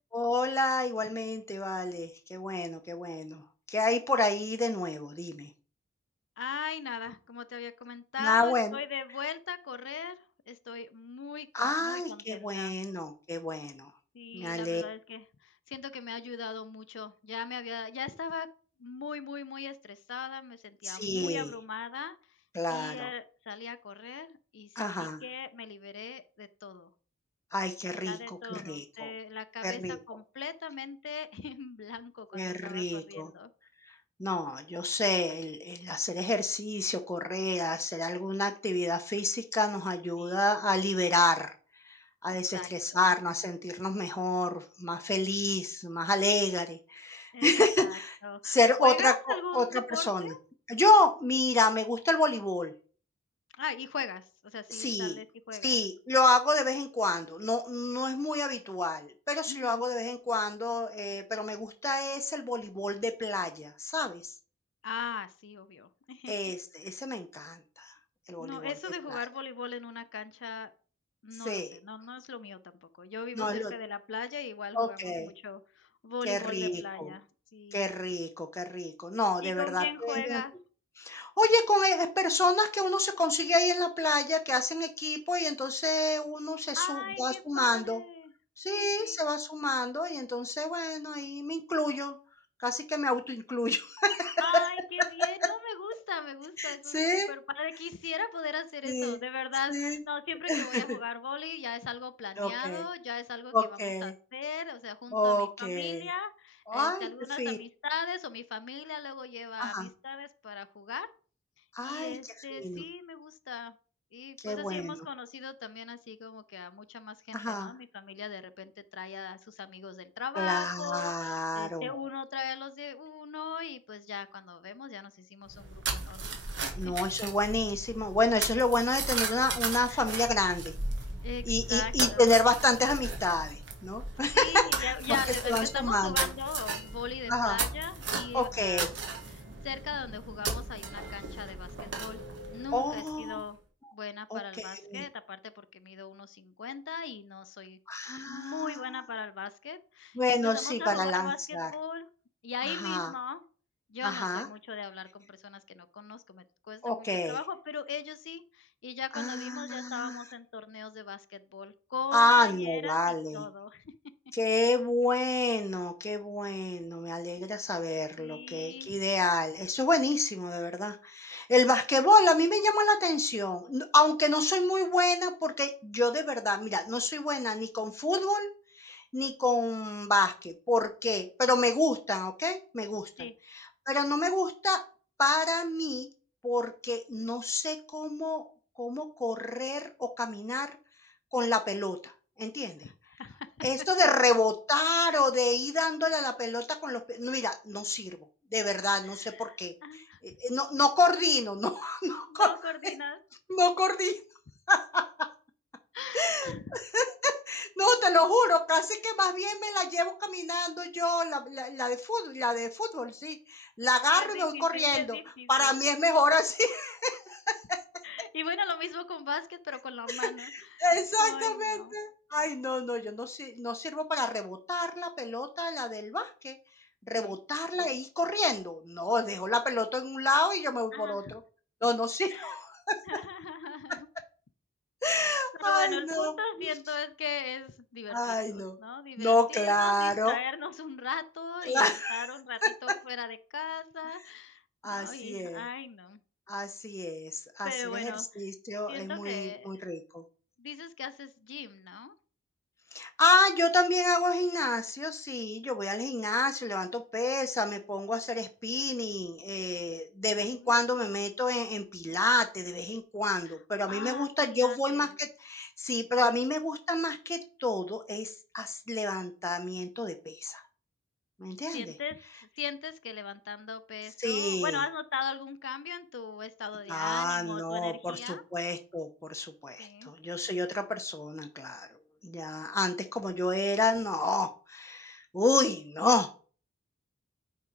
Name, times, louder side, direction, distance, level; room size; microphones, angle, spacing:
voice 1, 0.1-3.4 3.7-5.5 8.2-8.8 11.5-13.9 14.3-14.8 20.8-21.5 22.5-23.1 24.8-25.2 27.5-29.1 29.6-30.0 32.3-33.3 34.2-41.5 41.9-42.0 42.2-48.2 48.4-50.3 50.7-52.7 54.7-55.2 55.6-64.2 66.3-67.9 68.3-68.7 71.4-71.7 73.3-73.7 74.7-75.3 76.2-77.1 77.7-80.4 81.0-88.0 88.6-92.2 92.6-94.6 96.6-97.3 98.8-99.2 99.7-100.0 100.5-101.0 102.4-102.8 103.5-104.1 105.1-106.1 106.7-107.1 107.4-107.6 109.6-109.9 111.7-112.2 112.5-112.8 114.4-115.1 117.3-117.7 120.4-121.9 126.8-130.7 131.5-135.2 135.4-136.1 137.3-137.6 138.3-138.9 142.7-143.4 144.3-145.0 147.9-148.8 150.1-151.7 152.7-153.1 154.0-154.5 156.8-157.4 159.1-160.2 162.1-163.4 164.3-178.5 178.8-183.1 183.5-184.8 185.2-186.1 186.4-188.4 188.8-190.7 191.3-192.1 192.4-192.8 193.6-198.2 198.5-202.5 203.5-204.2 204.7-205.3 206.1-215.2 215.5-217.8 220.1-226.6 227.1-231.4 231.8-233.0 235.0-236.3 236.6-236.7 238.1-238.8 239.2-240.4 241.6-242.3 242.6-242.7 244.8-245.6 246.5-250.2 252.9-270.6 271.4-271.9 274.2-274.8 276.9-281.9 282.2-286.4, left 2 dB, 15° left, 0.6 m, -29 dB
voice 2, 6.4-12.7 14.1-18.5 18.8-22.2 22.7-26.9 28.0-33.5 40.2-40.4 42.5-43.1 47.3-50.4 53.6-55.8 59.5-59.8 64.8-66.4 66.8-66.9 68.4-70.7 71.2-77.3 77.5-77.8 79.4-80.5 86.7-88.3 88.7-89.2 94.4-111.1 111.8-113.7 114.1-126.9 129.9-130.0 131.2-132.3 134.3-138.9 139.3-142.2 142.5-143.6 143.9-147.8 148.3-152.1 152.4-153.4 153.9-163.0 163.3-163.8 168.2-169.0 183.2-183.3 192.8-193.7 199.0-200.2 202.3-203.2 205.9-206.7 214.1-215.7 218.0-220.8 221.2-221.9 227.2-227.3 230.9-231.3 232.3-232.5 233.1-234.1 235.2-246.2 247.6-248.4 248.9-249.7 250.6-252.1 260.5-260.7 263.4-263.6 263.9-265.1 266.2-266.3 271.7-272.2 272.6-278.4 279.8-280.1, left 7 dB, 75° left, 0.5 m, -38 dB
sound 1, 125.5-143.4, right 4 dB, 70° right, 1.3 m, -36 dB
9.5 x 3.7 x 4.4 m
head